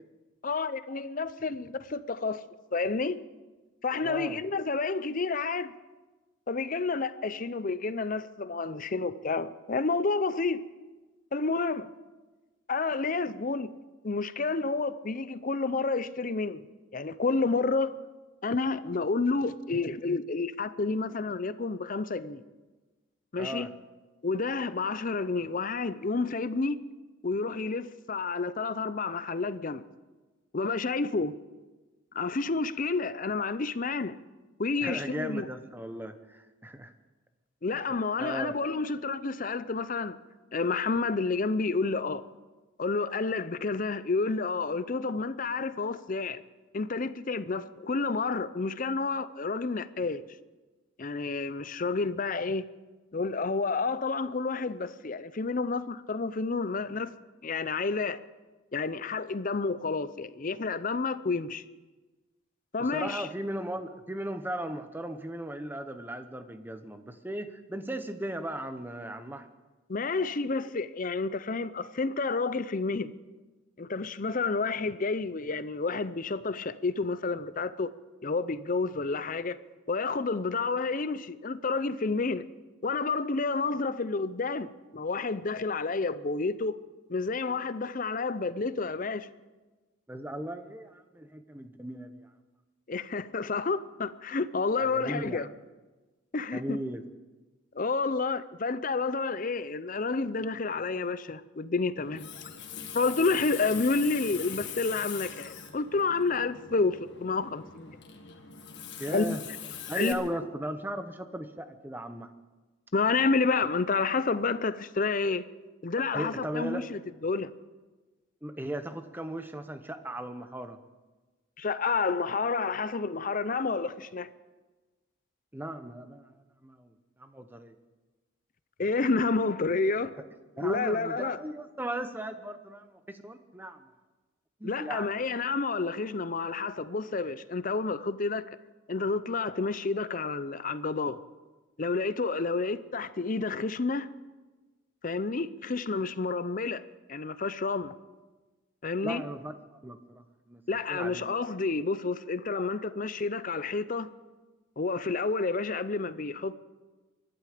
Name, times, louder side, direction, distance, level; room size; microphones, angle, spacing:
voice 1, 0.4-2.4 2.7-3.2 3.8-5.8 6.5-10.6 11.3-11.9 12.7-13.7 14.0-16.6 16.9-18.0 18.4-22.4 23.3-23.7 24.2-26.8 27.2-29.8 30.5-31.3 32.1-34.2 34.6-35.5 37.6-40.2 40.5-42.2 42.8-46.4 46.7-50.2 51.0-52.6 53.1-57.1 57.4-58.2 58.7-61.6 62.7-63.3 69.9-73.1 73.8-77.9 78.2-79.6 79.9-82.5 82.8-86.8 87.1-89.3 92.9-95.5 96.3-96.8 97.7-102.3 102.9-108.0 109.1-109.4 110.0-110.2 112.9-115.4 115.8-117.5 121.6-124.3 128.8-130.2 130.6-131.4 134.6-138.4 138.9-141.2 141.8-144.1 145.0-146.8 147.1-148.0 148.8-149.2 150.7-154.1 154.8-156.6, left 4 dB, 40° left, 0.6 m, -30 dB
voice 2, 4.0-4.4 23.4-23.7 34.8-36.9 37.7-37.9 38.2-38.5 62.8-69.5 90.1-92.3 94.8-95.5 96.5-97.0 109.0-109.4 109.9-112.3 116.1-116.9 118.4-120.8 125.5-126.3 126.6-126.9 127.2-127.8 130.6-133.8 134.6-135.2 149.0-150.6 150.9-151.3, right 1 dB, 10° right, 0.8 m, -37 dB
Water tap faucet, 102.0-110.1, left 8 dB, 55° left, 1.9 m, -42 dB
24.5 x 11.5 x 5.1 m
head